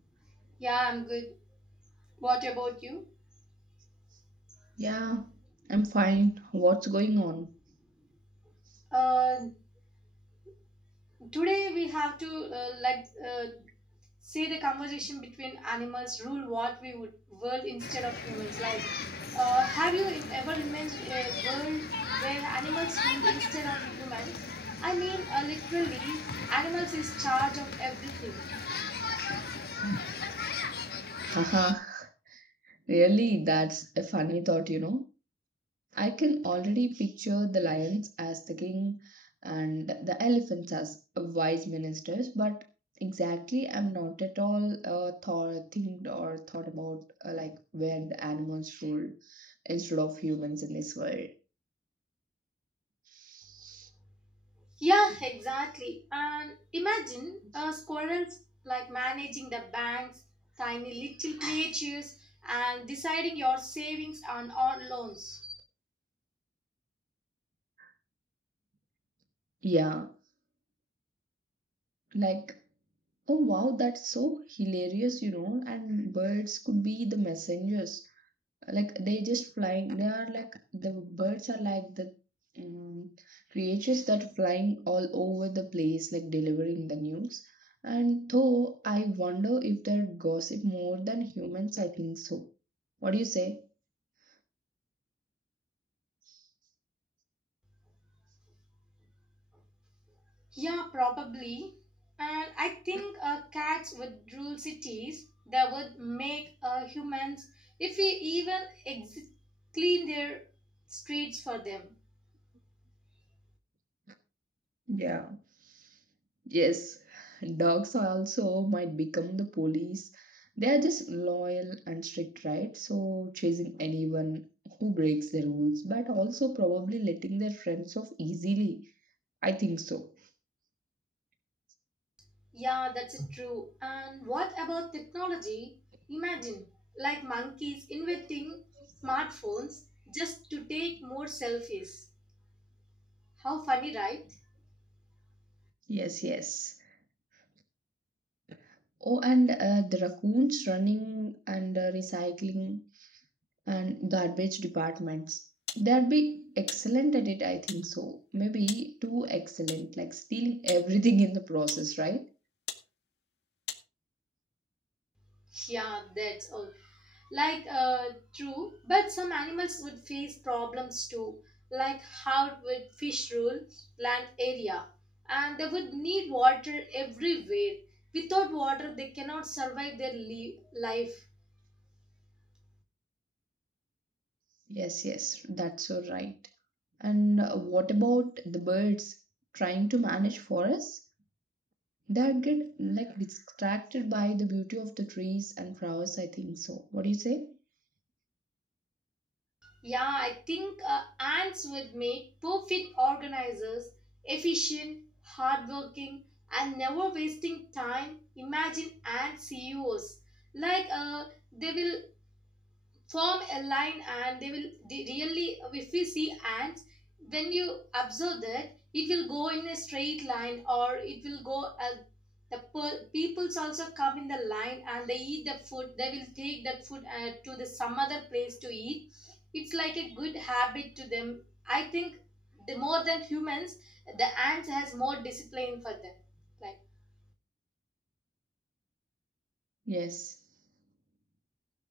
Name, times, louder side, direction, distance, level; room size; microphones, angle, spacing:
voice 1, 0.6-1.3 2.2-3.0 8.9-9.5 11.2-13.7 14.2-18.8 19.3-21.8 22.2-24.3 24.8-26.2 26.5-28.4 54.8-58.4 58.6-60.1 60.6-62.1 62.4-65.6 100.5-101.7 102.2-107.4 107.8-109.2 109.7-110.4 110.9-111.9 132.5-135.7 136.1-136.6 137.0-138.6 139.0-139.8 140.1-142.0 143.4-144.2 165.5-166.7 167.3-171.3 171.7-174.9 175.3-177.8 178.1-181.2 199.6-203.8 204.2-205.0 205.3-206.2 206.5-210.1 210.5-212.0 213.1-216.7 217.2-218.7 218.9-222.0 222.5-231.4 231.7-232.2 232.6-236.1 236.6-236.7, equal, 5° right, 4.2 m, -33 dB
voice 2, 4.8-5.3 5.7-7.5 31.2-35.0 35.9-42.7 43.0-51.3 53.1-53.9 67.8-67.9 69.6-70.1 72.1-72.6 73.3-78.1 78.7-80.5 80.7-82.1 82.5-87.5 87.8-92.4 93.0-93.6 96.3-96.4 114.9-115.4 115.6-115.9 116.5-124.4 124.8-128.8 129.4-130.1 138.1-138.2 145.9-146.7 149.0-153.1 153.7-155.5 155.8-162.2 184.7-186.3 187.0-189.1 189.5-191.0 192.1-197.5 239.9-240.3, right 2 dB, 50° right, 1.3 m, -30 dB
sound 1, 17.8-31.7, left 4 dB, 60° left, 1.9 m, -36 dB
sound 2, 155.7-155.9 156.7-156.9 157.7-157.9 158.7-158.9 159.7-159.9 160.7-160.9 161.6-161.9 162.7-162.9 163.7-163.9, left 10 dB, 75° left, 2.2 m, -38 dB
16.0 x 12.0 x 3.8 m
head